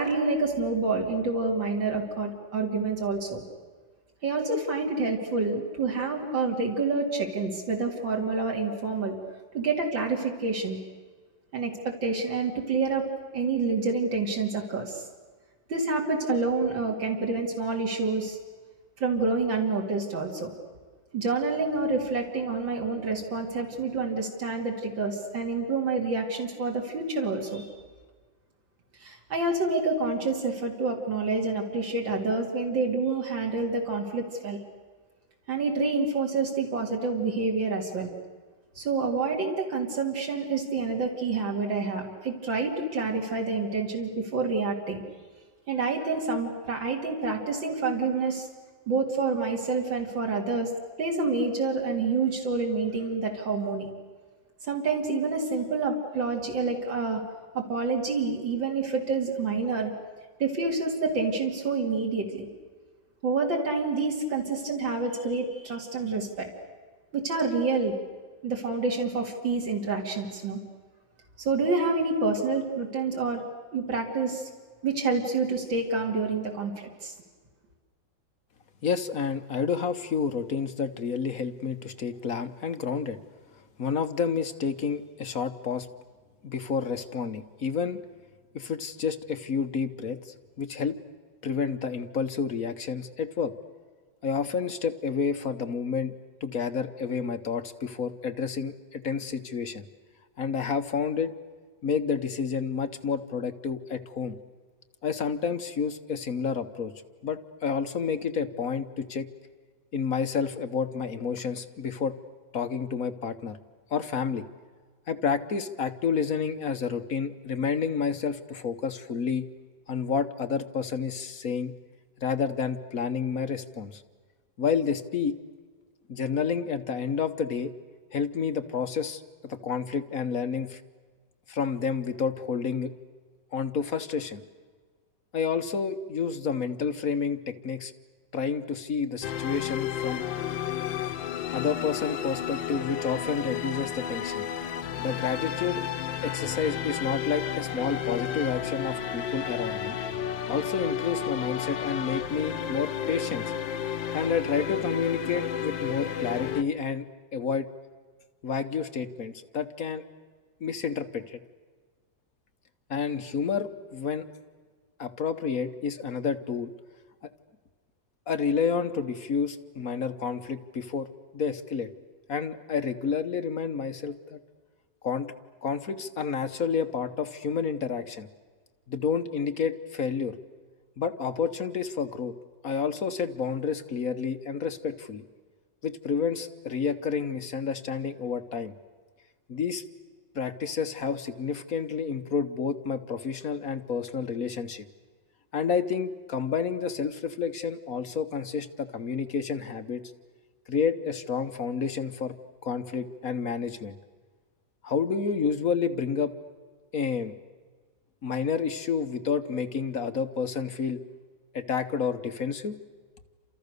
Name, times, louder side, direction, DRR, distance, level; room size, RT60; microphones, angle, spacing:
voice 1, 0.0-3.4 4.2-9.2 9.5-10.8 11.5-13.1 13.3-15.0 15.7-18.4 19.0-20.5 21.1-27.7 29.0-34.6 35.5-38.1 38.8-45.0 45.7-48.5 48.9-50.7 51.0-53.9 54.6-57.2 57.5-59.9 60.4-62.5 63.2-66.5 67.1-67.9 68.4-70.6 71.4-73.4 73.7-74.5 74.8-77.1, right 3 dB, 85° right, 0 dB, 3.9 m, -28 dB
voice 2, 78.8-83.2 83.8-85.9 86.4-88.0 88.5-91.0 91.4-93.5 94.2-96.1 96.4-99.9 100.4-101.3 101.8-104.4 105.0-106.9 107.2-109.3 109.9-112.1 112.5-113.6 113.9-114.4 115.1-119.5 119.9-121.7 122.2-124.0 124.6-125.4 126.1-127.7 128.1-130.8 131.5-132.9 133.5-134.4 135.3-137.9 138.3-140.2 141.5-144.5 145.0-145.8 146.2-150.0 150.5-153.5 154.1-157.7 158.4-160.0 160.6-161.4 162.9-164.3 165.0-166.7 168.3-171.1 171.3-171.9 172.3-174.4 175.0-175.3 175.6-178.3 178.9-180.3 181.0-182.3 182.6-185.2 185.8-188.7 189.5-189.8 190.3-194.8 195.5-200.0 200.7-202.3 202.6-204.0 204.8-206.3 206.9-207.3 208.2-211.0 211.5-212.8, left 6 dB, 50° left, 8 dB, 1.5 m, -30 dB
sound 1, 139.2-156.6, left 9 dB, 80° left, 1.7 m, -32 dB
30.0 x 27.5 x 6.8 m, 1.5 s
omnidirectional pair, 2.0 m